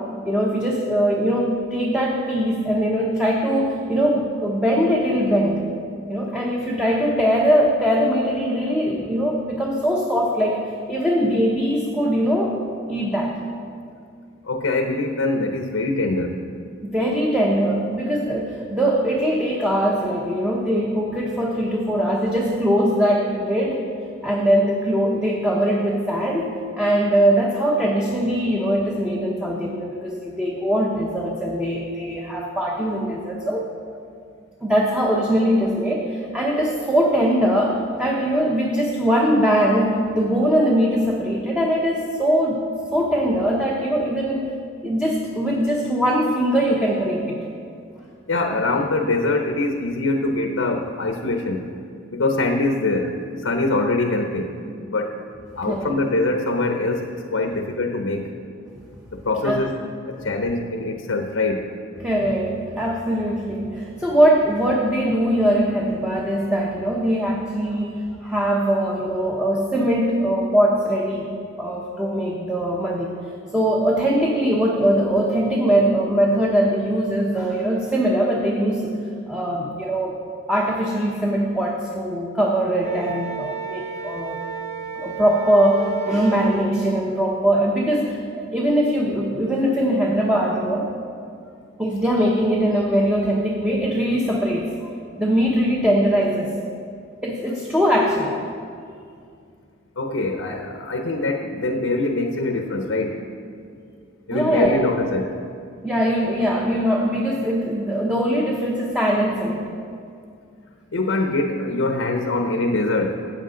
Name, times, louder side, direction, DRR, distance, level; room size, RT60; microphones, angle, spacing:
voice 1, 0.2-5.6 6.1-10.6 10.9-12.5 12.9-13.4 16.8-23.9 24.2-33.6 34.6-42.6 42.9-44.6 44.8-47.4 55.7-56.0 59.4-59.6 62.0-73.2 73.5-79.0 79.3-80.2 80.5-84.4 85.0-88.2 88.5-90.9 91.8-94.9 95.2-96.6 97.2-98.4 104.3-104.8 105.8-109.6, equal, 5° right, -3 dB, 0.8 m, -21 dB
voice 2, 14.4-16.4 48.3-51.7 52.1-55.2 55.6-58.3 59.1-59.8 60.1-61.7 100.0-103.2 104.3-105.4 110.9-113.1, left 2 dB, 80° left, 4 dB, 0.7 m, -23 dB
Wind instrument woodwind instrument, 82.8-86.7, right 6 dB, 35° right, 1.0 m, -32 dB
14.0 x 8.8 x 3.8 m, 2.3 s
head